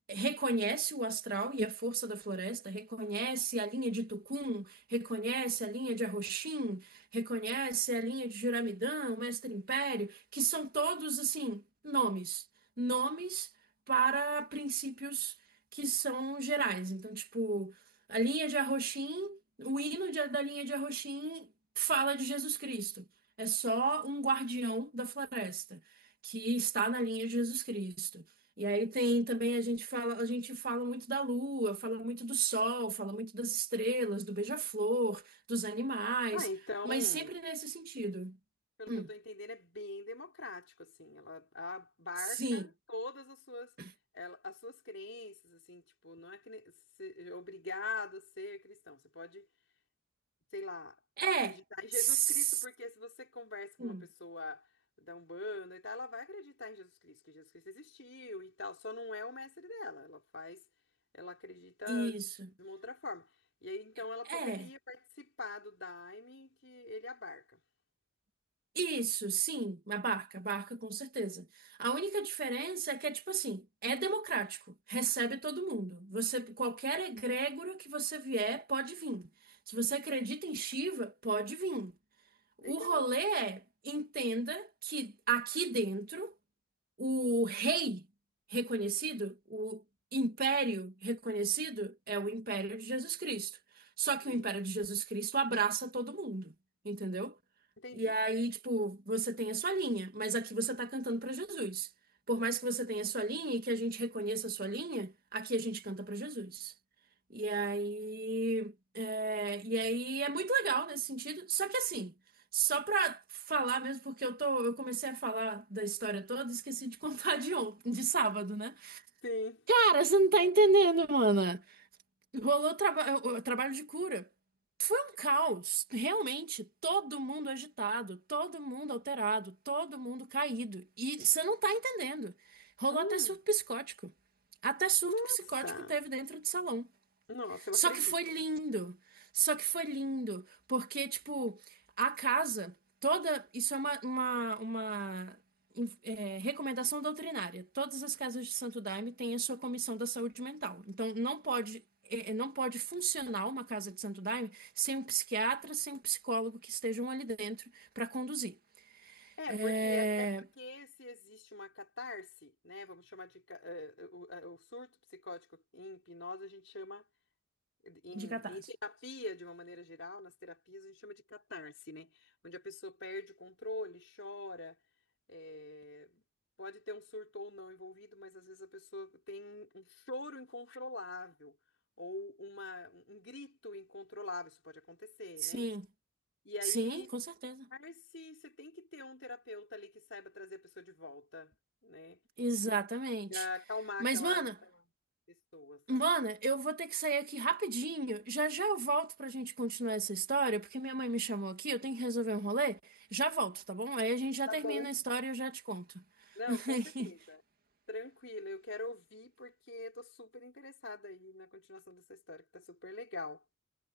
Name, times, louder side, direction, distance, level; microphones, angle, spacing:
voice 1, 0.1-12.4 12.8-13.5 13.9-15.3 15.7-17.7 18.1-21.5 21.8-23.0 23.4-25.8 26.2-28.2 28.6-36.5 36.8-38.4 38.9-39.1 42.4-42.7 43.8-43.9 51.2-51.6 52.0-52.2 52.5-52.6 53.8-54.0 61.9-62.3 64.3-64.7 68.8-74.6 74.9-79.3 79.7-81.9 82.6-86.3 87.0-88.1 88.5-89.8 90.1-93.6 94.0-96.5 96.8-97.4 97.9-101.9 102.3-106.7 107.3-112.1 112.5-119.0 119.7-121.8 122.3-124.3 124.8-134.1 134.6-135.1 135.5-136.9 137.7-141.6 142.0-142.7 143.0-145.4 145.7-151.8 152.1-158.6 159.0-160.4 168.1-168.6 185.4-185.9 186.6-187.7 192.4-193.4 194.0-194.5 195.9-206.0 206.5-207.1, right 3 dB, 45° right, 2.2 m, -33 dB
voice 2, 36.3-37.3 38.8-43.7 44.1-46.7 47.0-49.5 50.5-51.0 51.4-54.6 55.0-60.6 61.1-62.3 62.6-63.3 63.6-67.6 82.6-83.0 94.2-94.5 97.8-98.1 119.2-119.7 132.9-133.4 135.1-135.9 137.3-138.1 159.4-160.3 160.6-167.0 167.8-174.8 175.3-176.2 176.6-181.5 182.0-185.6 186.4-187.1 187.7-191.5 191.8-192.2 192.6-192.8 193.3-194.4 195.5-196.0 204.5-204.9 206.3-207.4 207.9-213.4, left 2 dB, 65° left, 5.0 m, -43 dB
head